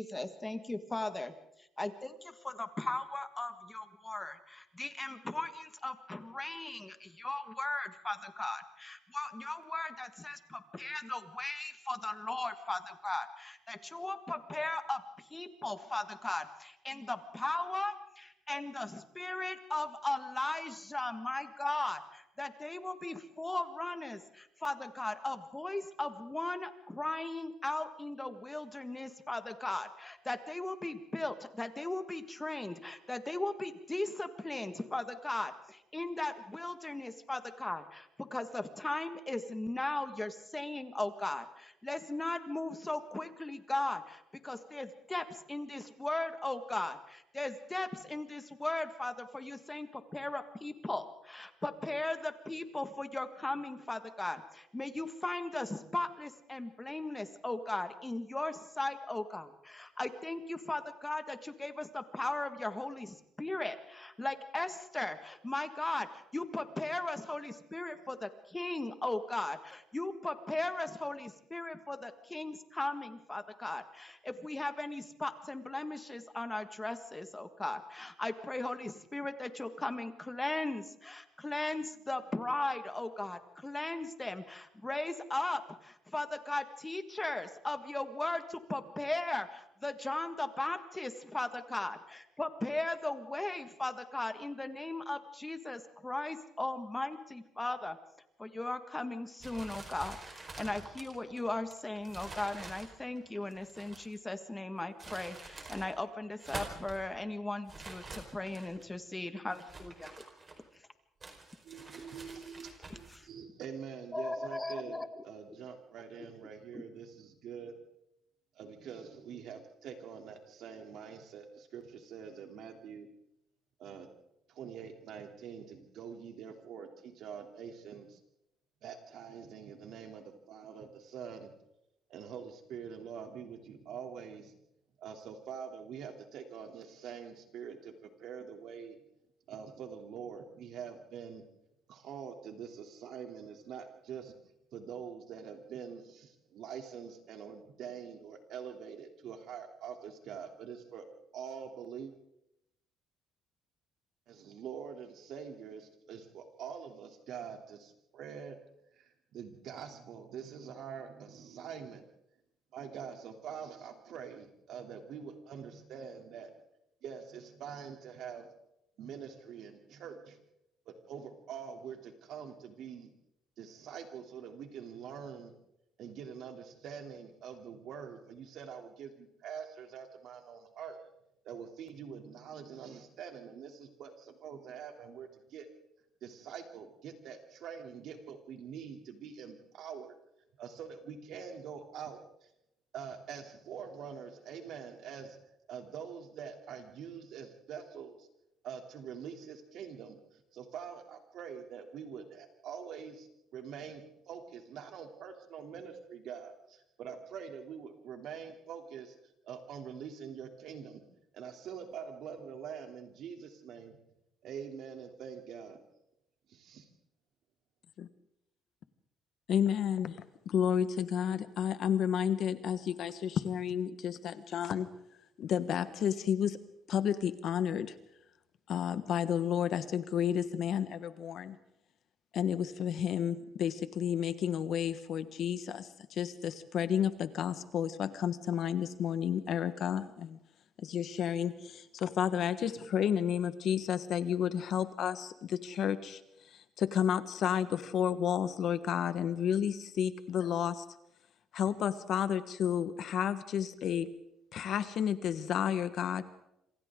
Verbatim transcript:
Jesus. Thank you, Father. I thank you for the power of your word, the importance of praying your word, Father God. Well, your word that says prepare the way for the Lord, Father God, that you will prepare a people, Father God, in the power and the spirit of Elijah, my God, that they will be forerunners, Father God, a voice of one crying out in the wilderness, Father God, that they will be built, that they will be trained, that they will be disciplined, Father God, in that wilderness, Father God, because the time is now, you're saying, oh God. Let's not move so quickly, God, because there's depths in this word, oh God. There's depths in this word, Father, for you saying prepare a people. Prepare the people for your coming, Father God. May you find us spotless and blameless, oh God, in your sight, oh God. I thank you, Father God, that you gave us the power of your Holy Spirit. Like Esther, my God, you prepare us, Holy Spirit, for the King, oh God. You prepare us, Holy Spirit, for the King's coming, Father God. If we have any spots and blemishes on our dresses, oh God, I pray, Holy Spirit, that you'll come and cleanse, cleanse the bride, oh God. Cleanse them. Raise up, Father God, teachers of your word to prepare the John the Baptist, Father God. Prepare the way, Father God, in the name of Jesus Christ, Almighty Father, for you are coming soon, oh God. And I hear what you are saying, oh God, and I thank you, and it's in Jesus' name I pray. And I open this up for anyone to, to pray and intercede. Hallelujah. Amen. Yes, I could uh, jump right in right here. This is good uh, because we have to take on that same mindset. The scripture says in Matthew uh, twenty-eight nineteen, to go ye therefore teach all nations, baptizing in the name of the Father, the Son, and the Holy Spirit, and Lord be with you always. Uh, so, Father, we have to take on this same spirit to prepare the way uh, for the Lord. We have been called to this assignment. It's not just for those that have been licensed and ordained or elevated to a higher office, God, but it's for all believers. As Lord and Savior, it's, it's for all of us, God, to spread the gospel. This is our assignment, my God. So, Father, I pray uh, that we would understand that, yes, it's fine to have ministry and church, but overall, we're to come to be disciples so that we can learn and get an understanding of the word. For you said, I will give you pastors after mine own heart that will feed you with knowledge and understanding. And this is what's supposed to happen. We're to get discipled, get that training, get what we need to be empowered uh, so that we can go out uh, as forerunners, amen, as uh, those that are used as vessels uh, to release his kingdom. So, Father, I pray that we would always remain focused, not on personal ministry, God, but I pray that we would remain focused uh, on releasing your kingdom. And I seal it by the blood of the Lamb in Jesus' name. Amen and thank God. Amen. Glory to God. I, I'm reminded as you guys are sharing just that John the Baptist, he was publicly honored uh, by the Lord as the greatest man ever born. And it was for him basically making a way for Jesus. Just the spreading of the gospel is what comes to mind this morning, Erica, and as you're sharing. So, Father, I just pray in the name of Jesus that you would help us, the church, to come outside the four walls, Lord God, and really seek the lost. Help us, Father, to have just a passionate desire, God,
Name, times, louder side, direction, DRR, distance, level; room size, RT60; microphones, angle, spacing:
voice 1, 0.0-1.3 1.8-98.0 98.4-110.1 113.1-113.3 114.1-115.2 116.7-116.8, left 2 dB, 15° left, 8 dB, 1.8 m, -37 dB
sound 1, 99.4-104.2 104.8-105.9 106.3-107.0 107.7-108.9 109.5-110.8 111.2-113.2, right 3 dB, 25° right, 4.7 m, -47 dB
voice 2, 111.6-115.0 115.2-117.7 118.5-123.1 123.8-124.1 124.5-128.2 128.8-131.5 132.1-134.5 135.0-139.0 139.5-141.4 141.9-144.3 144.7-151.1 151.3-152.1 154.3-158.6 158.9-162.1 162.7-166.5 167.0-168.5 169.0-170.4 170.8-173.1 173.6-175.5 176.0-181.0 181.4-185.7 186.2-190.1 190.6-192.5 192.9-198.3 198.6-203.3 203.5-211.0 211.3-214.0 214.4-215.8 216.5-216.9, right 7 dB, 70° right, 4 dB, 3.1 m, -45 dB
voice 3, 219.5-220.2 220.4-224.9 225.4-226.6 226.9-227.9 228.7-231.6 232.3-240.4 240.8-246.2 246.5-250.8 251.5-254.1 254.5-256.2, left 9 dB, 60° left, 11 dB, 1.4 m, -31 dB
27.0 x 26.0 x 3.8 m, 0.85 s
cardioid pair, 115°, 0 cm